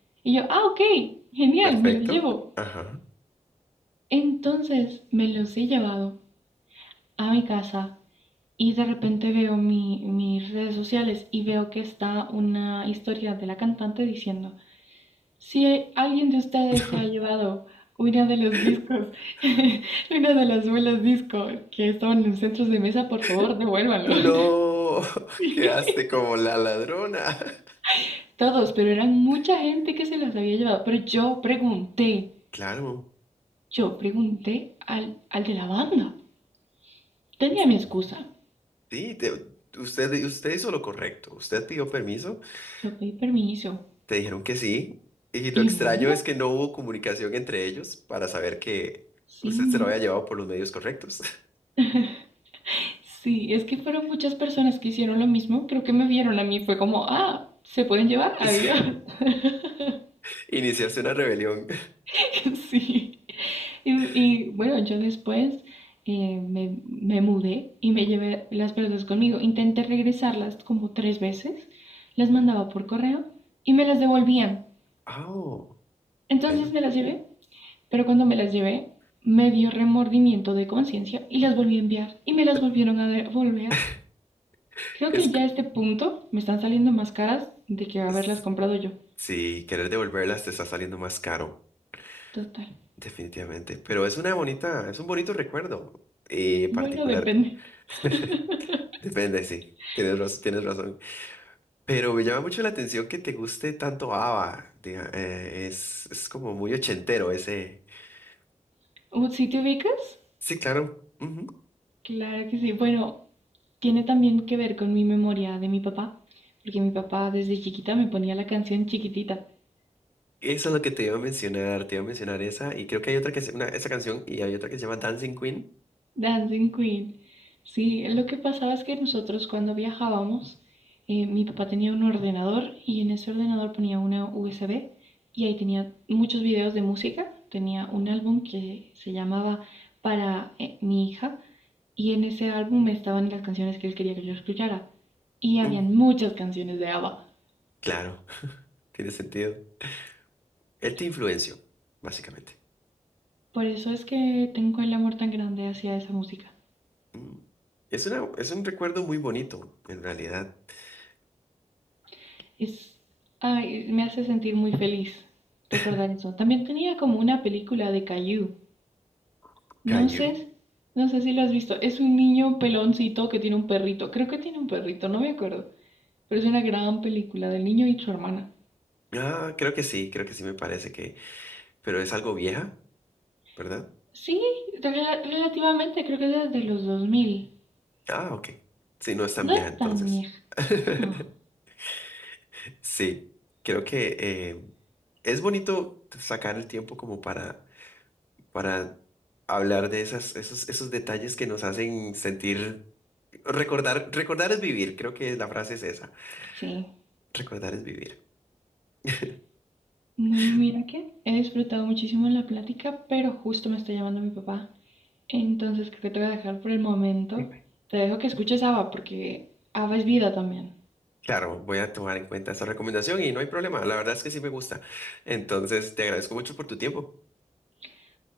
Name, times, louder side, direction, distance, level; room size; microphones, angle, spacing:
voice 1, 0.2-2.4 4.1-6.1 6.7-6.9 7.2-7.9 8.6-14.5 15.4-24.5 25.4-25.7 27.8-32.2 33.7-36.1 37.4-38.2 42.8-43.8 45.5-46.1 49.4-49.9 51.8-52.2 52.6-57.4 57.6-60.0 62.1-73.2 73.6-74.6 76.3-77.2 77.5-78.8 79.2-83.7 84.9-88.9 92.3-92.7 96.7-97.5 97.9-98.8 99.8-100.0 109.1-110.1 112.0-113.1 113.8-116.1 116.6-119.4 126.2-127.1 127.7-130.5 131.1-134.8 135.4-137.3 137.5-141.3 142.0-144.8 145.4-147.1 153.5-156.5 162.2-162.9 163.4-165.2 165.7-168.5 169.8-170.3 171.0-175.6 176.3-178.4 184.1-187.4 189.4-190.3 191.0-191.2 206.5-206.9 210.2-214.6 215.3-217.5 217.9-219.4 219.7-220.7 227.8-227.9, right 1 dB, 65° right, 1.5 m, -24 dB
voice 2, 1.6-2.2 2.6-3.0 16.7-17.0 18.5-18.7 23.2-23.5 24.1-27.7 29.3-29.4 32.5-33.0 38.9-39.4 39.7-42.9 44.1-44.9 45.3-48.9 49.4-51.4 58.4-58.8 60.2-61.9 64.0-64.2 75.1-75.6 76.5-76.7 83.7-84.0 84.7-85.3 88.1-88.2 89.2-91.5 91.9-92.4 93.0-95.9 96.3-97.2 97.9-98.3 99.0-99.6 99.9-101.5 101.9-108.3 110.4-110.9 111.2-111.5 120.4-125.6 145.6-145.8 147.8-148.6 148.9-150.2 150.8-151.5 152.0-152.4 157.1-157.3 157.9-161.1 165.7-166.0 169.9-170.3 179.1-182.7 183.6-183.8 188.1-188.5 189.0-190.2 190.6-191.2 191.8-193.2 193.6-194.7 195.2-198.0 198.5-198.9 199.5-202.8 203.4-206.8 207.3-208.1 209.0-209.3 210.3-210.6 221.2-227.0, left 1 dB, 15° left, 1.2 m, -29 dB
9.7 x 7.3 x 3.9 m
wide cardioid pair, 50°, 12 cm